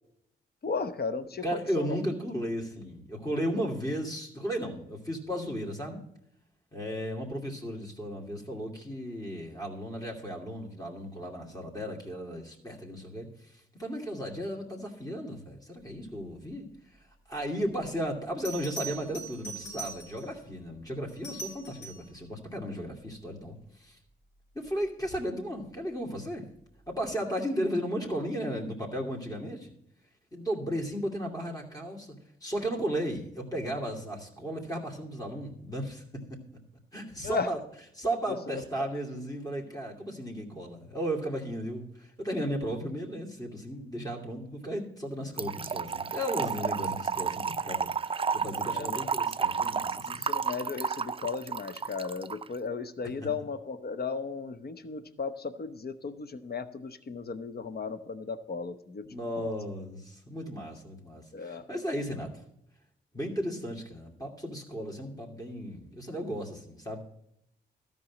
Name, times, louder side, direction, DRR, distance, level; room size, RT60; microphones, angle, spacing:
voice 1, 0.6-2.0 37.2-37.5 38.5-38.6 48.7-49.1 50.1-59.0 59.4-59.5 61.3-61.6, left 5 dB, 50° left, 12 dB, 0.9 m, -35 dB
voice 2, 1.4-6.0 6.7-16.7 17.3-24.0 24.5-26.4 26.9-29.7 30.3-32.2 32.4-36.4 36.9-37.6 37.9-50.3 59.0-62.3 63.1-67.0, equal, 15° left, -1 dB, 2.5 m, -35 dB
Bell, 18.4-20.4 21.1-22.2 24.8-25.1, right 4 dB, 65° left, 4.1 m, -41 dB
Trickle dribble / Fill (with liquid), 45.4-52.5, right 6 dB, 25° right, 0.4 m, -31 dB
12.5 x 5.4 x 7.3 m, 0.76 s
cardioid pair, 55°, 21 cm